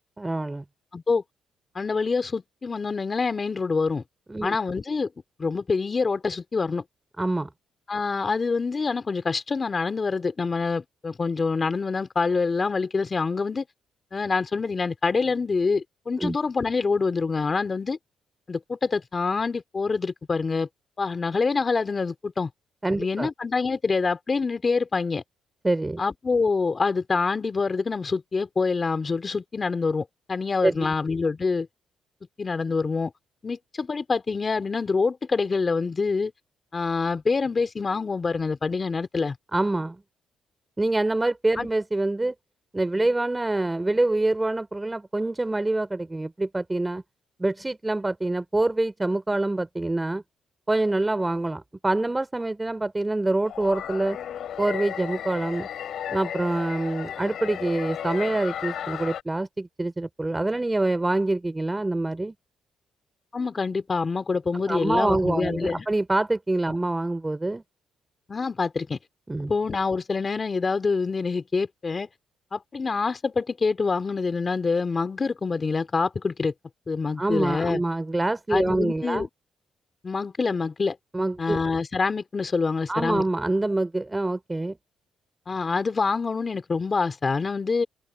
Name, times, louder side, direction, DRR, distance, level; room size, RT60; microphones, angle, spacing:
voice 1, 0.2-0.6 4.3-4.6 7.2-7.5 16.2-16.4 22.8-23.3 25.6-26.0 30.6-30.9 39.5-40.0 40.8-42.3 42.7-47.0 47.4-50.2 50.7-54.2 54.6-55.7 56.1-62.3 64.5-67.6 69.3-69.5 77.2-79.3 81.1-81.6 82.9-84.8, right 2 dB, 15° right, 3.5 m, -25 dB
voice 2, 0.9-1.2 1.7-4.0 4.4-5.1 5.4-6.8 7.9-13.6 14.1-18.0 18.5-20.7 21.0-22.5 23.0-25.2 26.0-31.7 32.4-33.1 33.4-36.3 36.7-39.4 41.6-41.7 63.3-65.9 66.7-66.8 68.3-69.0 69.5-72.1 72.5-76.5 76.9-77.8 78.5-79.3 80.0-81.0 81.4-83.2 85.5-87.9, left 4 dB, 35° left, 3.0 m, -26 dB
sound 1, 53.4-59.2, left 9 dB, 65° left, 5.4 m, -34 dB
open air
cardioid pair, 90°, 0 cm